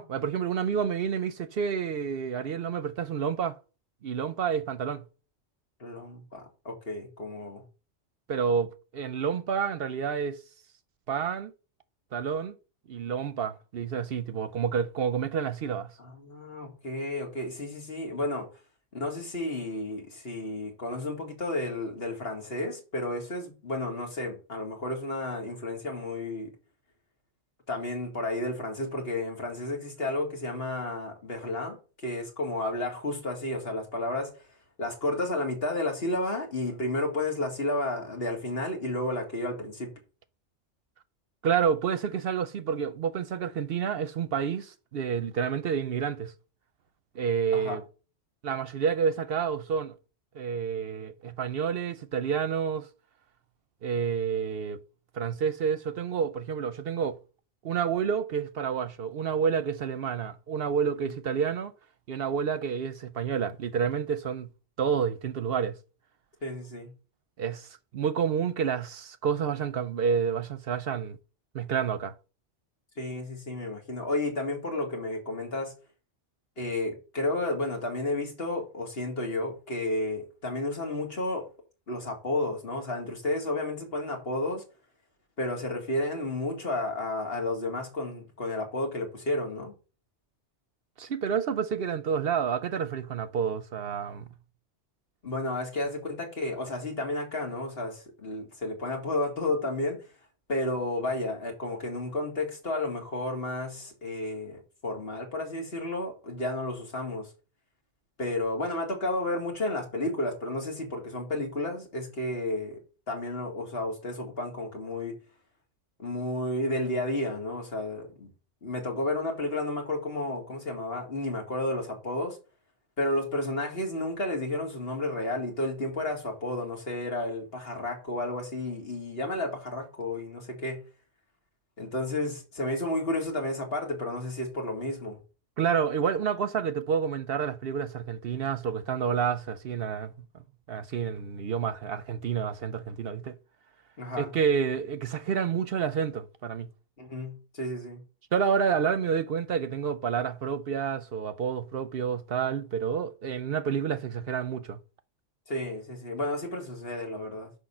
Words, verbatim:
Por ejemplo, un amigo me viene y me dice, che, Ariel, ¿no me prestás un lompa? Y lompa es pantalón. Lompa, ok, como... Pero en lompa en realidad es pan, talón y lompa. Le dice así, tipo, como que, como que mezclan las sílabas. Ah, ok, ok, sí, sí, sí. Bueno, no sé si, si conoces un poquito del, del francés, pero eso es, bueno, no sé, a lo mejor es una influencia muy también por ahí del francés, porque en francés existe algo que se llama Berlin, que es como hablar justo así, o sea, las palabras las cortas a la mitad de la sílaba y primero pones la sílaba de al final y luego la que iba al principio. Claro, puede ser que sea algo así, porque vos pensás que Argentina es un país de, literalmente de inmigrantes. Eh, Ajá. la mayoría que ves acá o son eh, españoles, italianos, eh, franceses. Yo tengo, por ejemplo, yo tengo un abuelo que es paraguayo, una abuela que es alemana, un abuelo que es italiano y una abuela que es española. Literalmente son todos de distintos lugares. Sí, sí, sí. Es muy común que las cosas vayan, cam- eh, vayan, se vayan mezclando acá. Sí, sí, sí, me imagino. Oye, y también por lo que me comentas, eh, creo, bueno, también he visto o siento yo que también usan mucho los apodos, ¿no? O sea, entre ustedes obviamente se ponen apodos, pero se refieren mucho a, a- a los demás con, con el apodo que le pusieron, ¿no? Sí, pero eso pensé que era en todos lados. ¿A qué te referís con apodos? A... Bueno, es que haz de cuenta que, o sea, sí, también acá, ¿no? O sea, se, se le pone apodo a todo también, pero vaya, eh, como que en un contexto a lo mejor más eh, formal, por así decirlo, ya no los usamos. Pero bueno, me ha tocado ver mucho en las películas, pero no sé si porque son películas, es que también, o sea, ustedes ocupan como que muy, muy del día a día, ¿no? O sea, me tocó ver una película, no me acuerdo cómo, cómo se llamaba, ni me acuerdo de los apodos, pero los personajes nunca les dijeron su nombre real y todo el tiempo era su apodo, no sé, era el pajarraco o algo así, y llámale al pajarraco y no sé qué. Entonces, se me hizo muy curioso también esa parte, pero no sé si es por lo mismo. Claro, igual una cosa que te puedo comentar de las películas argentinas o que están dobladas así en, la- así en idioma argentino, acento argentino, ¿viste? Es Ajá. que, que exageran mucho el acento para mí. Ujú. Sí, sí, sí. Yo a la hora de hablar me doy cuenta de que tengo palabras propias o apodos propios, tal, pero en una película se exageran mucho. Sí, sí, sí. Bueno, siempre sucede, la verdad.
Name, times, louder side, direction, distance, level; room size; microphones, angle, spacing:
voice 1, 0.0-3.6 4.0-5.0 8.3-10.4 11.1-11.5 12.1-12.5 12.9-15.9 41.4-46.3 47.1-47.8 48.4-49.9 50.3-52.9 53.8-54.8 55.1-57.2 57.6-61.7 62.1-64.5 64.8-65.8 67.4-67.7 67.9-71.2 71.5-72.1 91.0-94.3 135.6-140.4 140.7-143.3 144.2-146.7 148.3-154.8, right 7 dB, 65° right, 0.8 m, -29 dB
voice 2, 5.8-7.6 16.0-18.5 18.9-26.5 27.7-34.3 34.8-39.9 47.5-47.8 66.4-66.9 73.0-75.7 76.6-81.5 81.9-84.6 85.4-89.7 95.2-100.0 100.5-107.3 108.2-112.8 113.1-115.2 116.0-118.3 118.6-122.4 123.0-130.8 131.8-135.2 144.0-144.3 147.0-148.0 155.5-157.5, left 1 dB, 60° left, 2.2 m, -32 dB
6.4 x 5.1 x 5.5 m
omnidirectional pair, 1.2 m